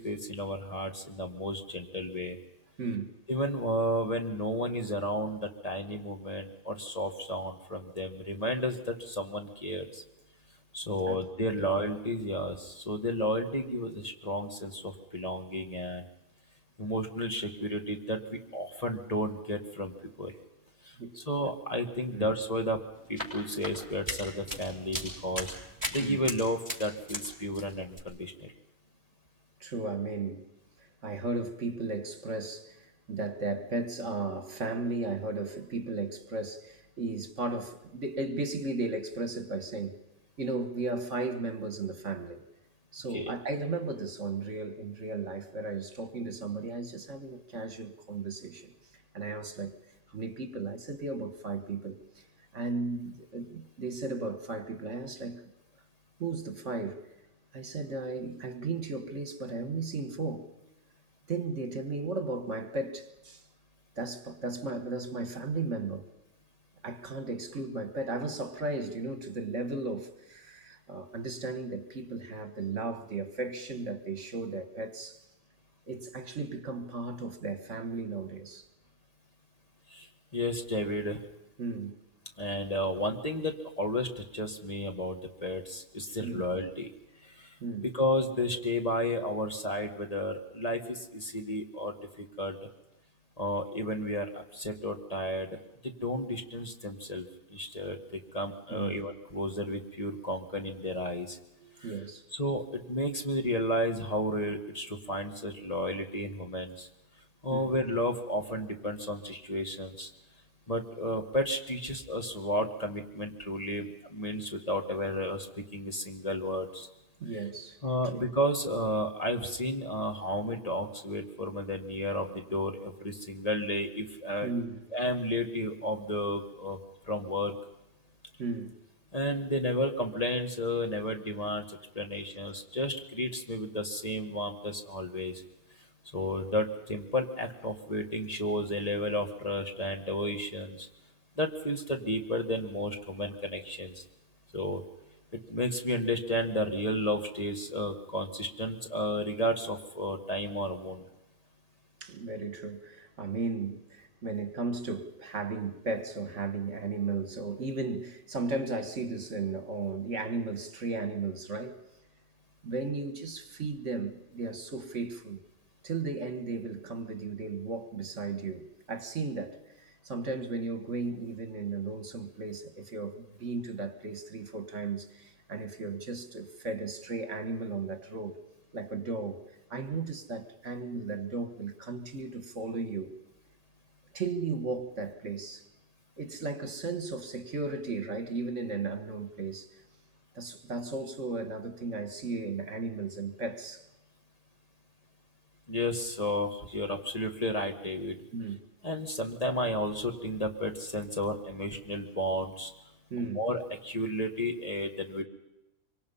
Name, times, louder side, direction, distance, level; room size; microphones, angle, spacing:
voice 1, 0.0-2.4 3.3-10.0 10.7-16.0 16.8-20.3 20.8-22.8 23.1-25.5 25.9-28.5 43.1-43.3 79.9-81.2 82.4-86.9 87.2-87.5 87.8-92.6 93.4-97.3 97.5-101.4 101.8-101.9 102.3-106.9 107.4-110.1 110.7-115.5 115.7-116.9 117.8-124.5 124.9-126.8 127.0-127.5 129.1-135.4 136.1-140.9 141.4-144.0 144.5-144.8 145.5-151.0 195.7-198.2 198.8-202.7 203.2-205.2, left 1 dB, 30° left, 2.0 m, -32 dB
voice 2, 2.8-3.1 11.1-11.2 11.6-11.7 21.0-21.2 22.1-22.2 26.0-26.2 29.6-30.4 31.0-40.0 40.4-42.4 42.9-48.7 49.1-49.7 50.1-52.2 52.5-55.5 56.2-57.0 57.5-60.5 61.3-63.4 64.0-66.1 66.8-75.2 75.9-78.7 81.6-82.0 86.2-86.4 87.6-87.9 98.7-99.0 101.6-102.3 107.5-107.7 117.2-117.8 118.1-118.2 124.4-124.8 128.4-128.8 152.0-161.8 162.6-165.4 165.8-178.3 178.7-179.4 179.7-183.2 184.1-185.6 186.2-189.7 190.4-193.8 198.3-198.6 203.1-203.4, right 3 dB, 65° right, 1.9 m, -35 dB
sound 1, 22.9-27.3 27.5-28.0, equal, 20° right, 6.9 m, -38 dB
25.5 x 24.0 x 5.7 m
omnidirectional pair, 1.4 m